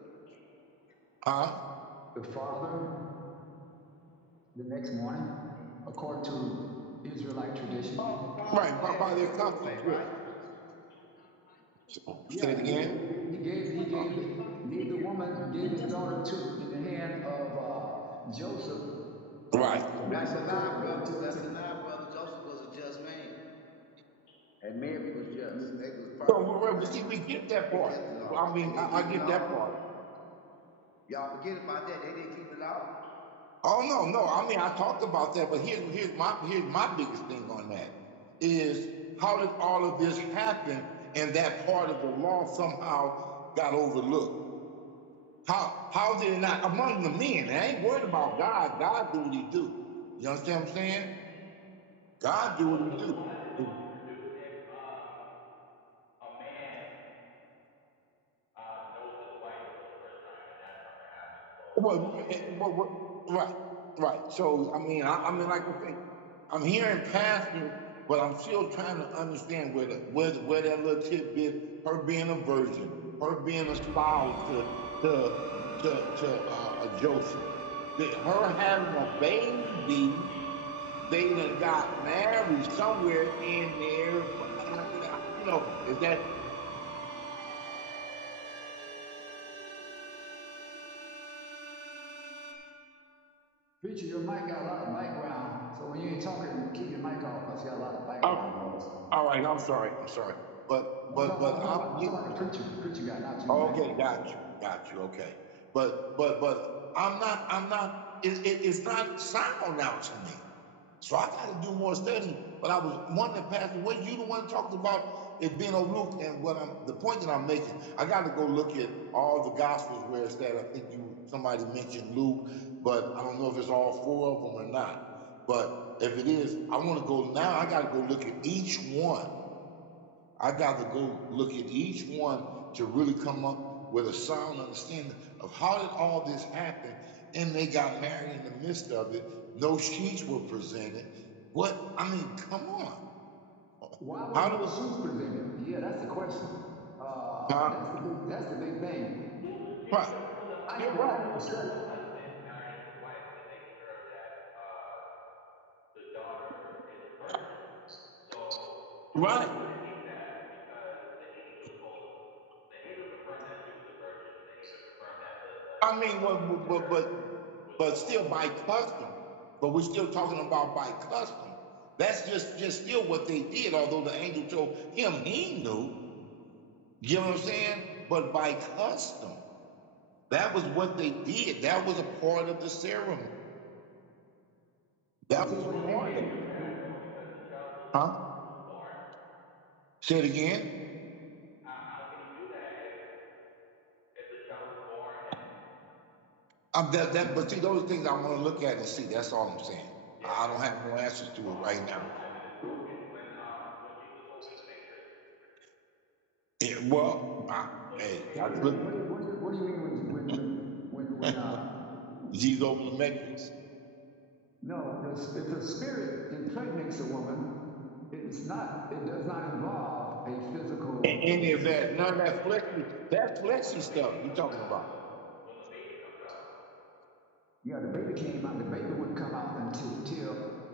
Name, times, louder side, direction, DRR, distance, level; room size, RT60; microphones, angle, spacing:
voice 1, 0.1-0.7 1.0-1.3 2.0-2.1 3.6-3.7 4.0-4.6 5.7-5.9 10.7-12.3 19.3-19.5 23.6-24.6 30.2-31.1 32.5-32.6 33.3-33.6 37.6-38.4 41.6-41.9 44.8-45.4 46.8-47.0 48.3-48.5 48.8-48.9 50.2-50.3 51.2-55.3 56.2-56.9 58.5-61.3 61.6-62.5 65.2-65.7 73.5-73.8 74.4-74.7 78.3-78.5 78.8-79.2 79.6-79.9 80.3-81.1 82.7-82.8 83.8-84.4 86.4-90.9 149.4-155.0 155.9-157.6 158.3-158.8 159.1-160.3 160.6-162.1 162.7-166.3 166.7-167.0 167.7-168.4 185.7-187.9 188.7-189.0 191.6-193.0 194.1-195.5 200.2-200.5 201.4-205.0 207.9-208.9 222.0-222.8 223.5-225.1 225.5-226.4, left 2 dB, 70° left, -6 dB, 1.8 m, -45 dB
voice 2, 1.2-1.6 8.5-10.0 11.9-12.9 13.9-14.1 19.5-19.8 26.3-28.0 28.3-29.7 33.6-37.9 38.4-38.9 39.2-40.9 41.1-43.2 43.6-44.3 45.5-49.7 50.2-51.1 52.2-53.1 53.6-53.7 61.8-62.9 63.3-63.6 64.0-66.0 66.5-67.8 68.1-71.6 71.8-72.9 73.2-74.7 75.0-75.4 75.8-77.5 78.0-80.3 81.1-86.2 98.2-98.4 99.1-100.4 100.7-100.9 101.2-102.1 103.5-105.4 105.7-106.7 106.9-108.0 108.2-110.4 111.0-115.1 115.4-125.0 125.5-129.3 130.4-132.5 132.7-133.6 133.9-137.0 137.3-139.2 139.5-141.1 141.5-143.0 144.3-144.7 147.5-147.8 149.9-150.1 150.8-151.2 159.1-159.5 165.8-167.1 167.8-169.1 169.6-171.5 172.0-175.9 177.0-179.4 180.3-183.3 185.3-185.4 185.9-186.3 187.9-188.1 190.0-190.7 196.7-199.9 200.2-202.0 206.6-208.9 210.3-210.4 211.2-211.6 212.3-213.5 221.0-224.8, right 10 dB, 50° right, 11 dB, 0.5 m, -30 dB
voice 3, 2.1-2.9 4.5-5.3 5.8-6.6 7.0-8.0 12.3-17.9 18.2-18.8 19.5-21.5 25.5-25.6 93.8-98.7 101.1-103.7 144.0-146.5 147.0-149.1 150.7-151.7 157.9-158.0 164.6-164.7 185.4-186.3 186.6-186.7 202.6-202.7 208.3-210.5 210.9-211.6 211.9-212.3 214.6-217.4 218.1-221.5 227.6-230.3, right 1 dB, 5° right, -4 dB, 1.0 m, -36 dB
voice 4, 7.8-10.1 10.5-10.6 11.1-11.6 12.1-12.2 12.9-13.0 13.5-14.6 14.9-15.1 15.6-16.4 20.0-23.3 24.6-26.3 26.7-27.1 27.7-29.5 31.1-32.9, left 3 dB, 20° left, 3 dB, 0.9 m, -39 dB
sound 1, 73.7-92.5, right 3 dB, 85° right, 1.3 m, -39 dB
16.5 x 7.4 x 3.3 m, 2.8 s
cardioid pair, 165°, 40 cm